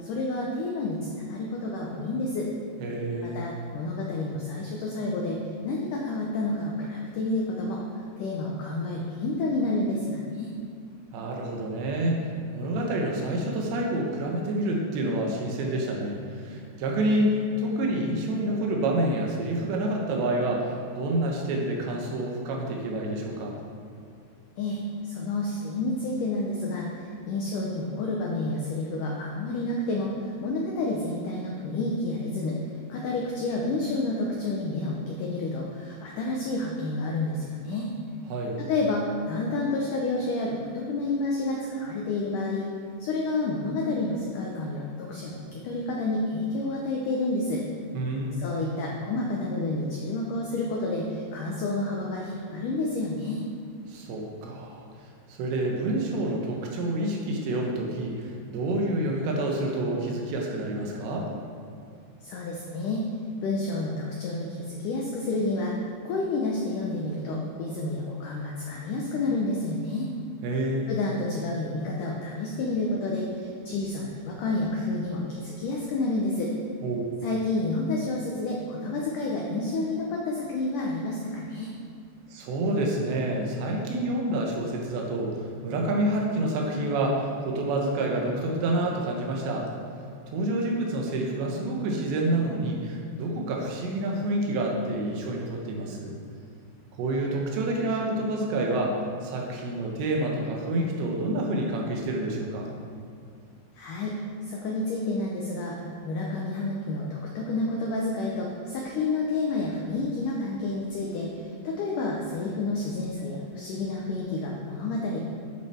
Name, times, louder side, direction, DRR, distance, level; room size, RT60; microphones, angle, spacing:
voice 1, 0.0-2.5 3.2-7.8 8.2-10.5 24.6-32.6 32.9-37.9 38.6-42.7 43.0-47.6 48.4-53.4 62.2-63.0 63.4-70.1 70.9-76.5 77.2-81.7 103.8-104.2 104.5-105.8 106.0-115.2, left 2 dB, 85° left, -2 dB, 1.8 m, -29 dB
voice 2, 2.8-3.4 11.1-23.6 38.3-38.6 47.9-48.5 53.9-61.3 70.4-70.9 76.8-77.0 82.3-89.7 90.3-96.1 97.0-99.0 99.2-102.7, right 1 dB, 80° right, 0 dB, 3.4 m, -28 dB
11.0 x 7.7 x 4.4 m, 2.4 s
omnidirectional pair, 5.0 m